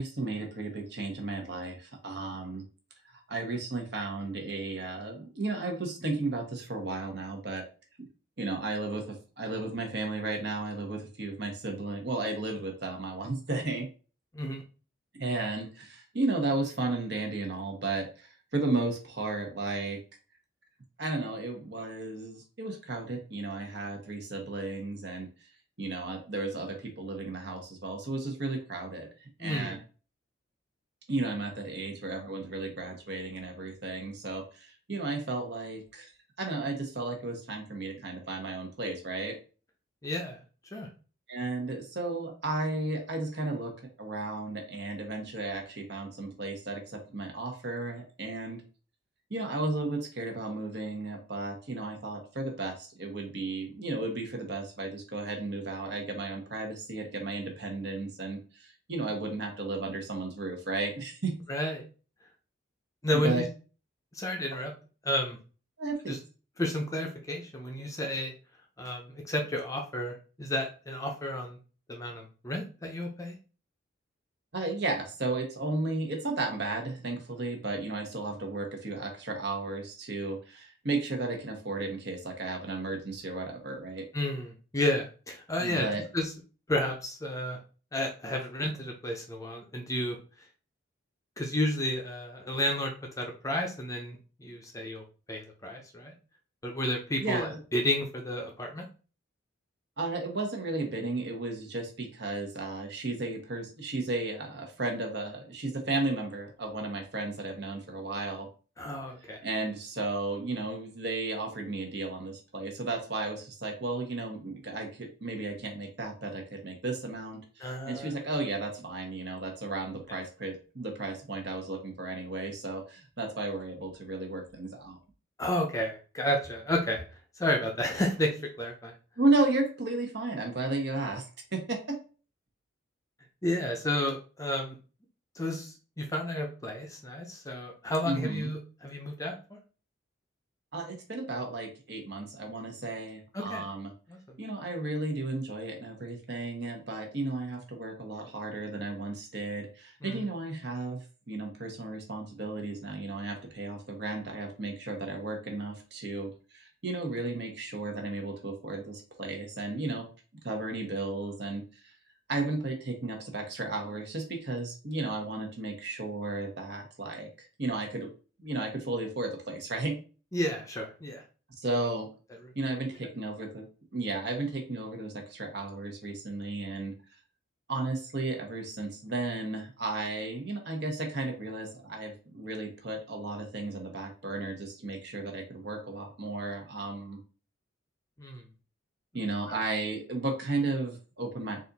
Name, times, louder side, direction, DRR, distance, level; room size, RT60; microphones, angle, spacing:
voice 1, 0.0-2.6 3.3-7.6 8.4-13.9 15.2-20.0 21.0-25.3 25.8-29.8 31.1-36.1 36.4-39.4 41.3-43.7 44.0-48.6 49.3-61.4 63.1-63.4 64.5-64.6 65.8-66.2 74.5-84.1 85.6-86.0 97.2-97.6 100.0-108.5 109.4-125.0 129.2-131.2 131.5-132.0 138.0-138.5 140.7-143.9 144.4-151.0 151.3-160.1 160.4-161.9 162.3-168.1 168.4-170.0 171.6-172.1 172.5-173.6 173.9-176.9 177.7-187.2 189.1-191.6, right 2 dB, 55° right, 2 dB, 1.1 m, -34 dB
voice 2, 29.4-29.8 40.0-40.4 40.7-40.9 61.5-61.8 63.0-63.4 64.1-64.7 65.0-65.4 66.1-66.2 66.6-68.3 68.8-71.6 71.9-73.4 84.1-85.9 86.1-86.3 86.7-87.6 87.9-90.2 91.4-95.0 95.3-96.1 96.6-98.9 108.8-109.4 117.6-118.1 125.4-127.0 127.4-128.9 133.4-134.8 135.4-139.6 143.3-143.6 144.1-144.2 150.0-150.3 170.3-171.2 172.4-172.5 188.2-188.4 189.1-189.6, left 1 dB, 15° left, 2 dB, 0.6 m, -32 dB
4.1 x 2.6 x 4.0 m, 0.36 s
head